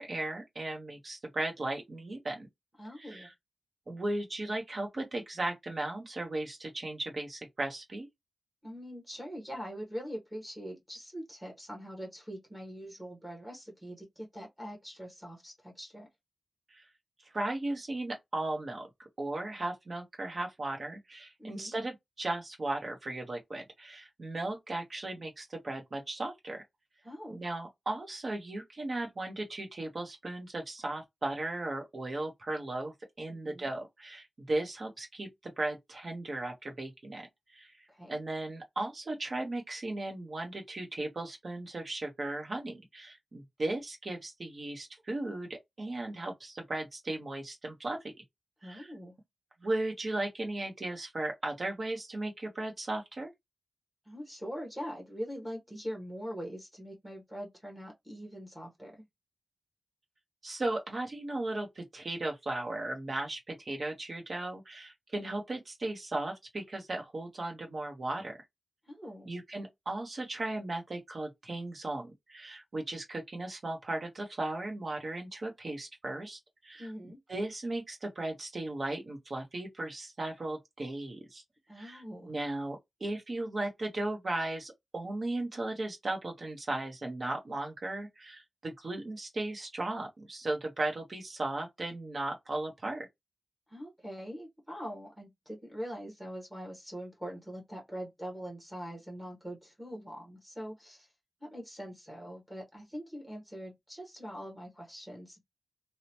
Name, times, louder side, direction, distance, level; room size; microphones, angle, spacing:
voice 1, 0.0-2.5 3.0-3.3 3.9-8.1 16.7-16.8 17.2-26.6 27.3-37.7 38.1-48.1 48.6-48.9 49.6-53.3 60.4-68.4 69.3-76.9 77.3-81.4 81.8-93.1, right 2 dB, 45° right, 0.9 m, -36 dB
voice 2, 2.8-3.3 8.6-16.1 21.4-21.7 27.0-27.4 33.3-33.6 37.9-38.2 48.6-49.1 54.1-59.0 68.9-69.3 76.8-77.2 81.7-82.3 93.7-101.1 101.4-105.4, equal, 5° right, 1.0 m, -43 dB
2.8 x 2.1 x 2.8 m
wide cardioid pair, 150°, 0 cm